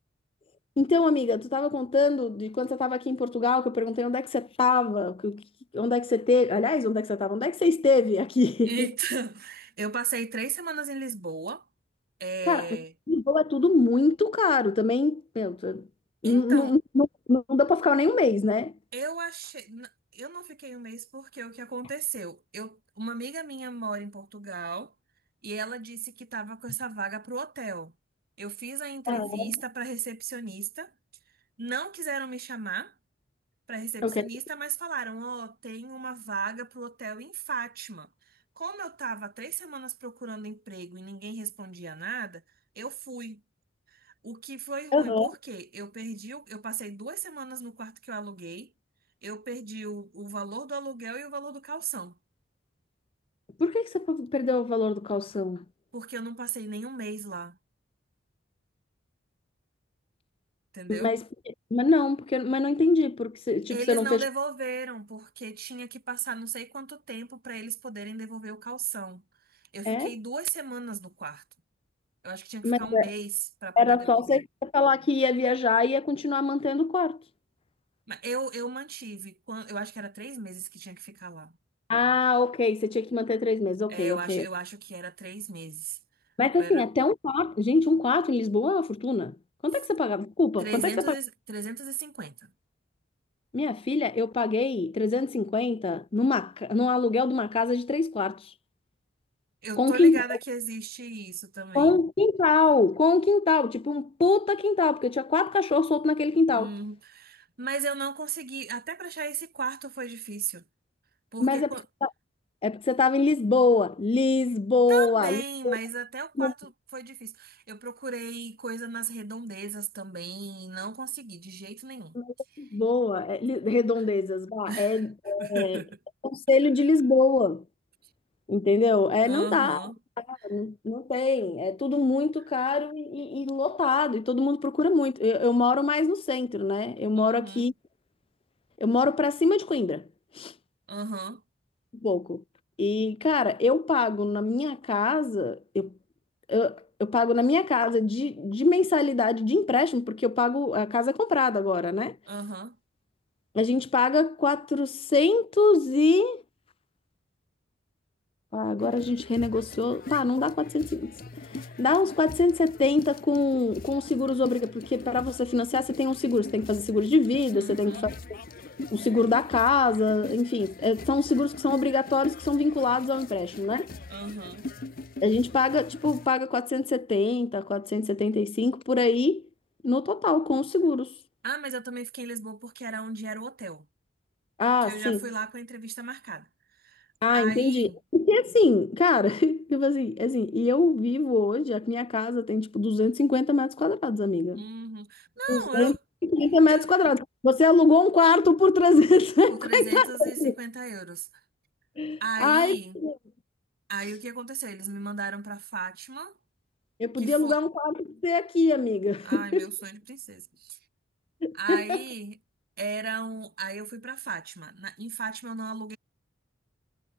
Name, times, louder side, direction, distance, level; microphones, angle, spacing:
voice 1, 0.8-5.4 5.7-8.9 12.5-12.7 13.1-15.9 16.2-18.7 29.1-29.5 34.0-34.3 44.9-45.3 53.6-55.6 60.9-64.2 69.9-70.1 72.6-73.1 73.8-77.2 81.9-84.5 86.4-89.4 89.6-91.2 93.5-98.5 99.8-100.4 101.7-106.7 111.4-111.7 112.0-112.1 112.6-115.8 116.4-116.5 122.1-125.8 126.2-127.6 128.5-129.9 130.2-137.7 138.8-140.1 140.3-140.5 142.0-142.4 142.8-145.9 146.5-152.2 153.5-156.4 158.5-161.2 161.4-168.1 168.9-173.9 175.2-179.4 179.8-181.1 184.6-185.2 187.2-194.6 195.5-196.0 196.2-200.6 202.0-203.2 207.0-209.7 211.4-212.0, left 4 dB, 30° left, 0.4 m, -24 dB
voice 2, 8.6-11.6 12.2-12.9 16.2-16.7 18.9-24.9 25.4-27.9 28.4-30.9 31.6-32.9 33.7-38.1 38.6-42.4 42.8-43.4 44.2-48.7 49.2-52.2 55.9-57.6 60.7-61.1 63.7-69.2 69.7-71.4 72.2-73.3 73.6-74.0 74.3-74.4 78.1-81.5 83.9-86.0 86.6-86.8 90.6-92.5 99.6-102.0 106.5-110.6 111.3-111.8 114.9-122.2 124.7-125.0 125.4-125.9 129.3-130.0 137.2-137.7 140.9-141.4 152.3-152.8 167.5-168.1 174.1-174.7 181.4-183.9 184.8-186.5 186.8-187.1 187.3-188.0 194.6-195.9 196.7-196.9 199.5-201.3 202.2-203.0 203.9-206.3 207.2-207.6 209.2-210.8 211.5-212.4 212.8-216.0, right 4 dB, 55° right, 2.6 m, -35 dB
sound 1, 158.8-176.3, left 3 dB, 50° left, 0.9 m, -41 dB
head